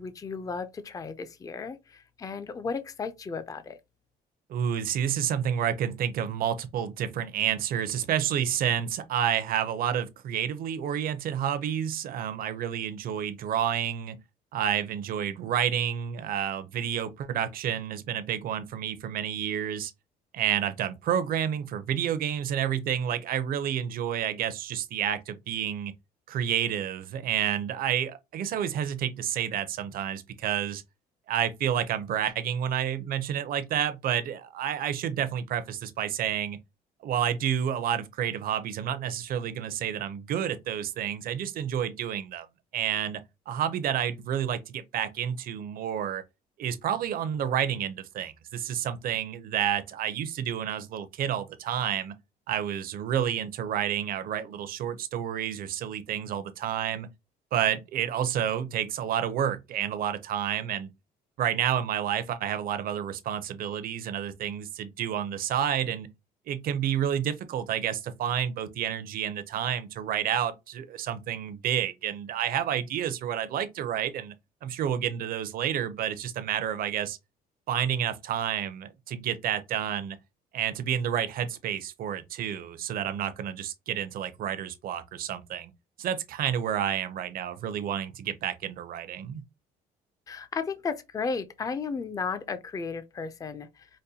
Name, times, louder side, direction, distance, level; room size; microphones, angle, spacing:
voice 1, 0.0-3.8 90.3-93.9, left 5 dB, 20° left, 0.4 m, -34 dB
voice 2, 4.5-14.2 14.5-19.9 20.3-25.9 26.3-30.8 31.3-36.6 37.0-42.5 42.7-46.2 46.6-52.1 52.5-57.1 57.5-60.9 61.4-66.1 66.5-74.3 74.6-77.2 77.7-80.2 80.5-85.7 86.0-89.4, right 9 dB, 60° right, 0.6 m, -30 dB
5.1 x 2.1 x 2.7 m
cardioid pair, 110°, 17 cm